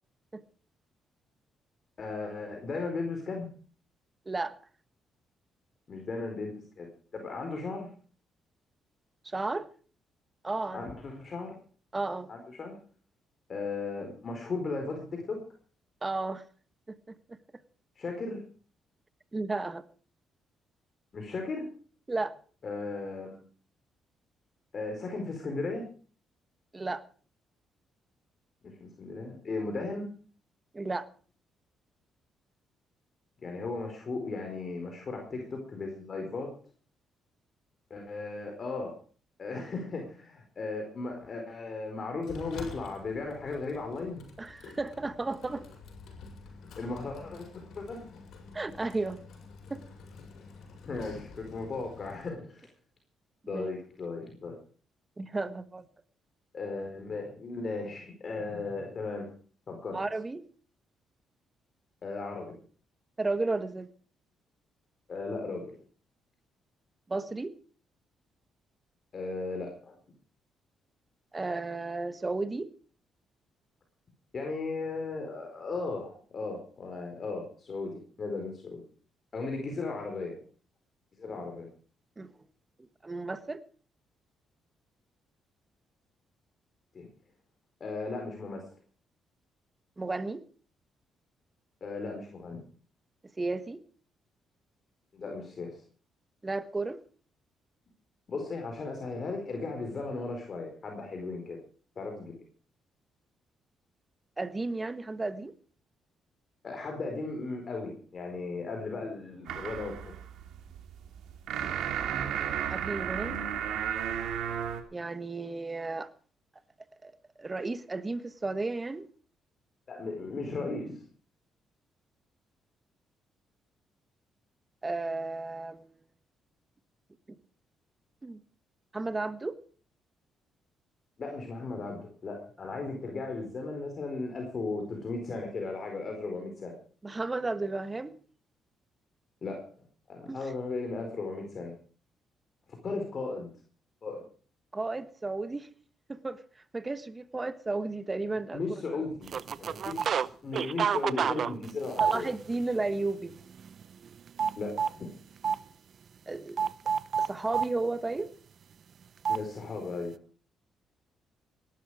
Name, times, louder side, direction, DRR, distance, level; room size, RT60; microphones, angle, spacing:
voice 1, 2.0-3.5 5.9-7.9 10.7-11.6 12.3-12.8 13.5-15.4 18.0-18.4 21.1-21.7 22.6-23.4 24.7-25.8 28.6-30.1 33.4-36.5 37.9-38.9 39.4-44.2 46.8-48.0 50.8-52.7 53.5-54.6 56.5-59.3 59.7-60.0 62.0-62.6 65.1-65.7 69.1-69.9 74.3-78.8 79.3-80.4 81.2-81.7 86.9-87.1 87.8-88.6 91.8-92.6 95.1-95.8 98.3-101.6 102.0-102.3 106.6-110.1 119.9-121.0 131.2-136.7 139.4-139.6 140.1-141.8 142.8-143.5 144.0-144.3 148.5-152.3 154.6-155.1 159.3-160.2, left 3 dB, 45° left, 3 dB, 4.5 m, -36 dB
voice 2, 9.2-9.7 10.4-10.9 11.9-12.3 16.0-16.4 16.9-17.4 19.3-19.8 22.1-22.3 26.7-27.0 30.7-31.1 44.4-45.6 48.5-49.2 49.7-49.8 53.4-53.7 55.2-55.8 59.9-60.4 63.2-63.9 67.1-67.5 71.3-72.7 82.2-82.3 83.0-83.6 90.0-90.4 93.4-93.8 96.4-97.0 104.4-105.5 112.7-113.4 114.9-116.1 117.0-117.1 117.4-119.1 124.8-125.8 127.3-127.4 128.2-128.4 128.9-129.6 137.0-138.2 140.2-140.4 144.7-145.7 146.1-146.4 146.7-148.6 152.1-153.4 156.3-156.6 157.2-158.3, right 3 dB, 20° right, 12 dB, 1.4 m, -33 dB
Sliding door, 42.2-52.3, left 4 dB, 70° left, 6.6 m, -48 dB
sound 1, 109.5-114.8, right 9 dB, 80° right, 2.7 m, -33 dB
sound 2, 149.3-150.3 150.5-152.6 153.1-153.3 153.6-155.0 155.4-155.6 156.6-157.7 159.2-159.4, right 7 dB, 55° right, 0.7 m, -28 dB
18.0 x 12.5 x 4.9 m, 0.42 s
cardioid pair, 90°, 0 cm